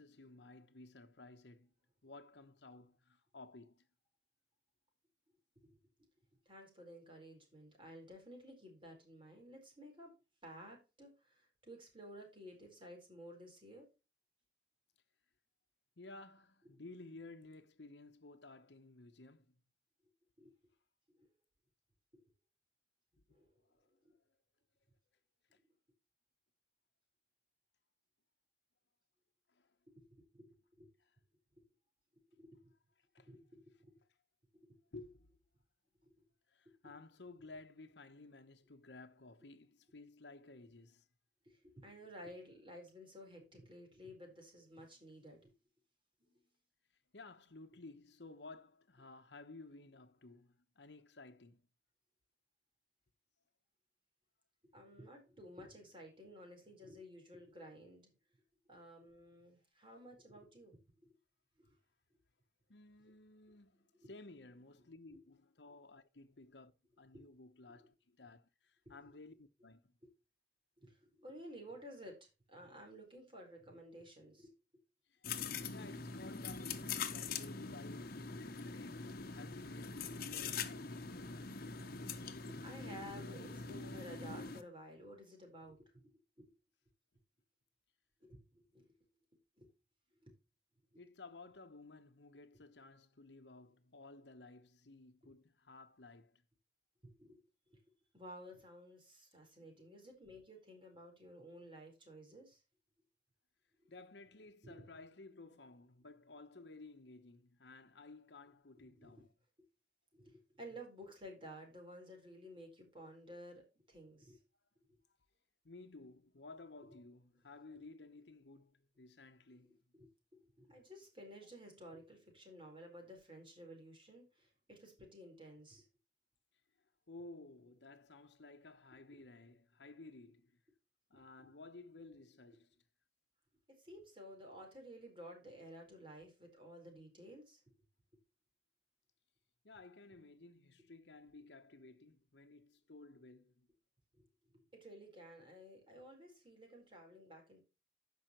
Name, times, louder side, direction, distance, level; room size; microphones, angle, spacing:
voice 1, 0.0-1.7 2.0-3.9 16.0-19.6 23.7-23.8 25.5-25.6 29.5-29.7 33.1-33.3 34.9-35.3 36.5-41.1 47.1-51.6 62.7-70.0 75.1-81.1 90.9-96.4 99.6-99.7 103.9-109.3 115.6-119.8 127.1-130.6 131.1-132.7 139.6-143.7, left 3 dB, 75° left, 1.0 m, -56 dB
voice 2, 6.4-10.1 10.4-13.9 20.4-20.5 21.1-21.3 22.1-22.3 23.3-23.5 24.0-24.1 25.5-25.6 29.9-30.9 31.6-31.7 32.3-32.7 33.3-34.0 36.0-36.3 36.6-36.9 41.4-45.5 54.6-58.1 58.6-61.1 61.6-61.8 63.9-64.1 65.1-65.2 67.1-67.2 67.7-67.9 68.9-69.0 70.8-74.5 79.0-79.1 81.8-86.1 86.4-86.5 88.2-88.8 89.6-89.7 90.2-90.3 97.0-97.8 98.1-102.6 104.6-104.8 108.8-109.2 110.1-114.4 114.9-115.0 116.9-117.0 119.9-120.1 120.3-125.9 131.1-131.5 133.7-137.6 144.1-144.2 144.5-147.6, equal, 30° right, 4.4 m, -54 dB
sound 1, 75.2-84.6, left 5 dB, 55° left, 1.1 m, -43 dB
15.0 x 5.8 x 3.1 m
head